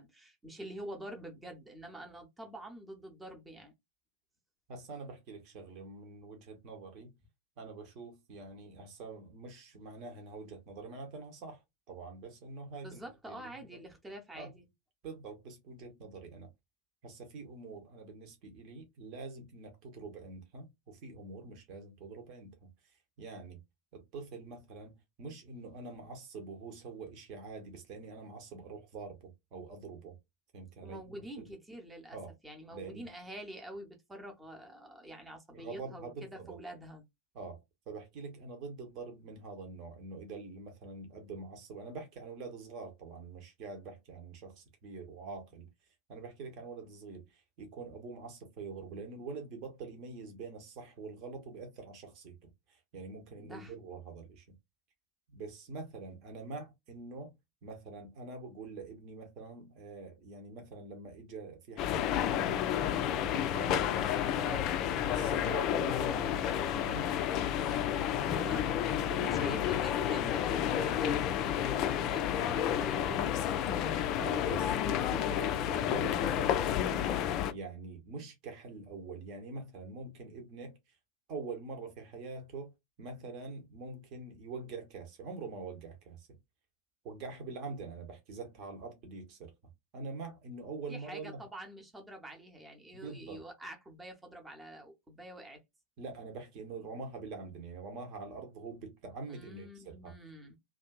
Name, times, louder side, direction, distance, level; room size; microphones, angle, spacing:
voice 1, 0.0-3.7 12.8-14.7 30.8-32.2 32.4-37.0 53.4-53.7 63.8-64.7 68.2-68.7 69.0-73.6 90.9-95.6 99.3-100.6, right 1 dB, 10° right, 0.8 m, -47 dB
voice 2, 4.7-7.1 7.6-11.6 11.9-13.5 14.3-14.5 15.0-16.5 17.0-23.6 23.9-30.2 30.5-31.5 32.1-32.3 32.7-33.1 35.5-36.6 37.3-37.6 37.9-45.7 46.1-54.6 55.3-57.3 57.6-64.7 65.0-67.1 69.1-69.6 74.2-80.8 81.3-82.7 83.0-86.4 87.0-89.5 89.9-91.4 92.9-93.5 96.0-100.2, right 4 dB, 40° right, 0.9 m, -45 dB
sound 1, 61.8-77.5, left 10 dB, 35° left, 0.3 m, -31 dB
2.6 x 2.4 x 2.2 m
figure-of-eight pair, 90°, 0 cm